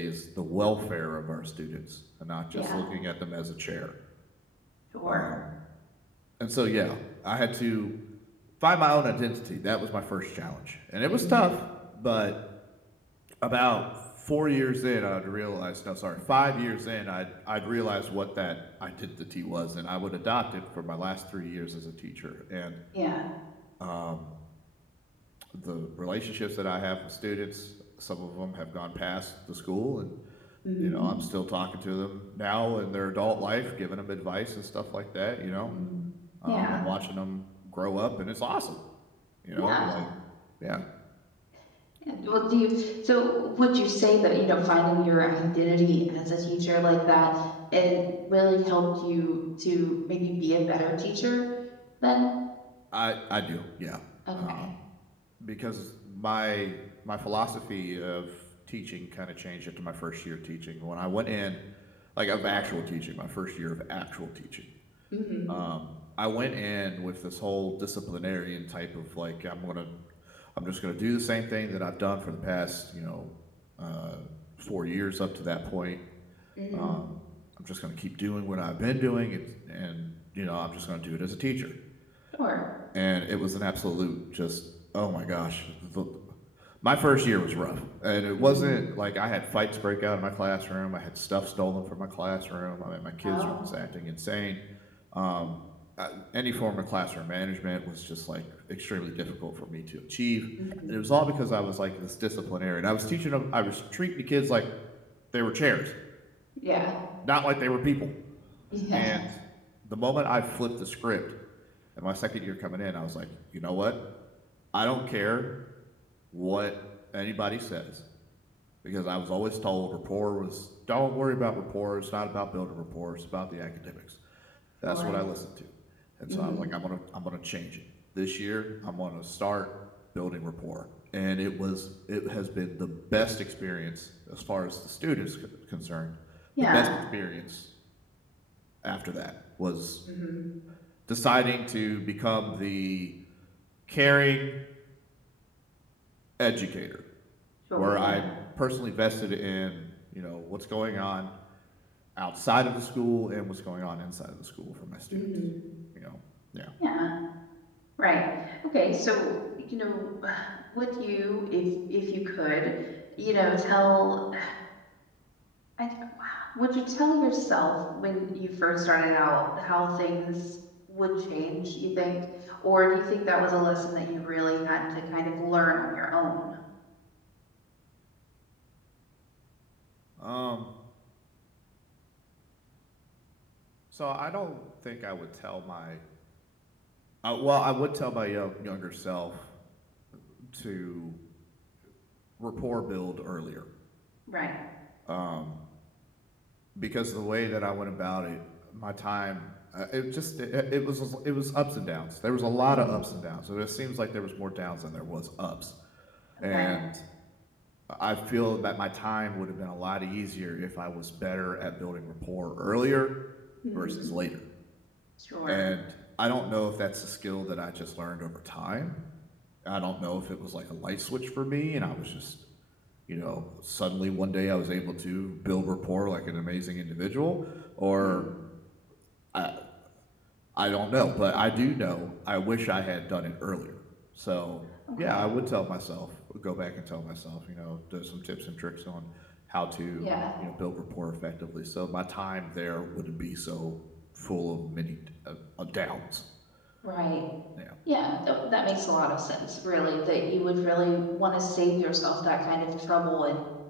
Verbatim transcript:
is the welfare of our students and not just yeah. looking at them as a chair. Sure. Um, and so, yeah, I had to find my own identity. That was my first challenge. And it was tough, but about four years in, I'd realized, no, sorry, five years in, I'd, I'd realized what that identity was, and I would adopt it for my last three years as a teacher. And yeah. um, the relationships that I have with students, some of them have gone past the school, and mm-hmm. you know, I'm still talking to them now in their adult life, giving them advice and stuff like that, you know, mm-hmm. yeah. um, and watching them grow up, and it's awesome, you know, yeah. like, yeah. yeah. Well, do you, so would you say that, you know, finding your identity as a teacher like that, it really helped you to maybe be a better teacher then? I, I do, yeah. Okay. Um, because my, my philosophy of teaching kind of changed after my first year teaching. When I went in, like of actual teaching, my first year of actual teaching, mm-hmm. um, I went in with this whole disciplinarian type of like, I'm gonna, I'm just gonna do the same thing that I've done for the past, you know, uh, four years up to that point. Mm-hmm. Um, I'm just gonna keep doing what I've been doing, and, and you know, I'm just gonna do it as a teacher. Sure. And it was an absolute just, oh my gosh. The, my first year was rough. And it wasn't like I had fights break out in my classroom. I had stuff stolen from my classroom. I mean, my kids oh. were just acting insane. Um, I, any form of classroom management was just like extremely difficult for me to achieve. Mm-hmm. And it was all because I was like this disciplinarian. I was teaching them, I was treating the kids like they were chairs. Yeah. Not like they were people. Yeah. And the moment I flipped the script, and my second year coming in, I was like, you know what? I don't care what anybody says, because I was always told rapport was, don't worry about rapport, it's not about building rapport, it's about the academics. That's right. What I listened to. And so mm-hmm. I was like, I'm gonna, I'm gonna change it. This year, I'm gonna start building rapport. And it was, it has been the best experience as far as the students concerned. Yeah. The best experience after that was mm-hmm. deciding to become the caring educator, sure. where I'm personally vested in, you know, what's going on outside of the school and what's going on inside of the school for my students. Mm-hmm. You know, yeah. Yeah. Right. Okay. So, you know, would you, if if you could, you know, tell, I, would you tell yourself when you first started out how things would change, you think? Or do you think that was a lesson that you really had to kind of learn on your own? Um, so I don't think I would tell my, uh, well, I would tell my young, younger self to rapport build earlier. Right. Um, because the way that I went about it, my time, Uh, it just, it, it was it was ups and downs. There was a lot of ups and downs. So it seems like there was more downs than there was ups. Okay. And I feel that my time would have been a lot easier if I was better at building rapport earlier mm-hmm. versus later. Sure. And I don't know if that's a skill that I just learned over time. I don't know if it was like a light switch for me and I was just, you know, suddenly one day I was able to build rapport like an amazing individual, or I, I don't know, but I do know I wish I had done it earlier. So okay. yeah, I would tell myself, go back and tell myself, you know, do some tips and tricks on how to yeah. you know, build rapport effectively. So my time there wouldn't be so full of many uh, downs. Right. Yeah. Yeah, that makes a lot of sense, really, that you would really want to save yourself that kind of trouble and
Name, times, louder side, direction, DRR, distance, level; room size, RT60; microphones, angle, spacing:
voice 1, 0.0-3.9 5.0-5.5 6.4-7.0 7.2-7.9 8.6-11.7 11.9-12.3 13.4-13.8 14.2-22.8 23.8-24.3 25.5-27.7 28.0-30.1 30.8-35.7 36.4-38.8 39.4-40.1 40.6-40.8 52.9-54.0 54.3-54.8 55.4-56.8 57.0-58.4 58.7-61.6 62.2-64.7 65.5-65.9 66.2-69.9 70.3-73.3 73.8-74.3 74.6-76.0 76.7-77.2 77.6-81.7 82.9-84.6 84.9-86.1 86.6-94.6 95.1-95.6 96.0-98.4 98.7-100.5 100.9-104.6 105.3-105.9 107.2-108.1 108.9-109.3 109.8-111.2 112.0-113.3 113.5-113.9 114.7-115.5 116.3-116.7 117.1-118.0 118.8-124.5 124.8-125.7 126.2-127.8 128.1-129.7 130.1-130.9 131.1-136.1 136.6-136.9 137.1-137.7 138.8-139.3 139.6-140.0 141.1-143.1 143.9-144.6 146.4-146.9 147.8-149.9 150.1-151.3 152.2-155.2 155.9-156.2 156.5-156.7 180.2-180.7 183.9-186.0 187.2-189.5 190.4-191.2 192.4-193.6 195.1-195.6 196.8-198.4 198.7-199.4 199.7-205.7 206.4-206.9 207.9-213.1 213.7-214.4 215.5-215.9 216.2-219.0 219.6-222.3 223.1-228.2 229.3-229.5 230.6-233.7 234.2-234.7 235.0-236.2 236.4-240.1 240.4-243.7 244.2-245.0 245.2-246.2 247.6-247.8, right 1 dB, 15° right, 4 dB, 1.0 m, -31 dB
voice 2, 4.9-5.3 11.1-11.3 22.9-23.2 30.6-31.1 35.6-36.0 36.5-36.8 39.6-40.0 42.1-51.4 52.0-52.3 54.3-54.4 62.5-62.7 65.1-65.5 76.6-77.0 82.4-82.6 88.4-88.8 93.2-93.6 100.6-100.9 106.6-106.9 108.7-109.1 124.8-125.1 126.3-126.6 136.6-136.9 140.1-140.4 147.7-148.2 155.1-155.6 156.8-157.1 158.0-161.6 161.9-162.7 163.2-164.5 165.8-170.4 170.9-172.2 172.5-176.6 194.3-194.5 202.7-203.0 206.4-206.7 213.6-214.1 215.2-215.6 228.0-228.2 234.9-235.2 240.0-240.3 246.8-247.2 247.9-253.4, equal, 70° left, 0 dB, 3.5 m, -27 dB
13.5 x 7.2 x 10.0 m, 1.1 s
head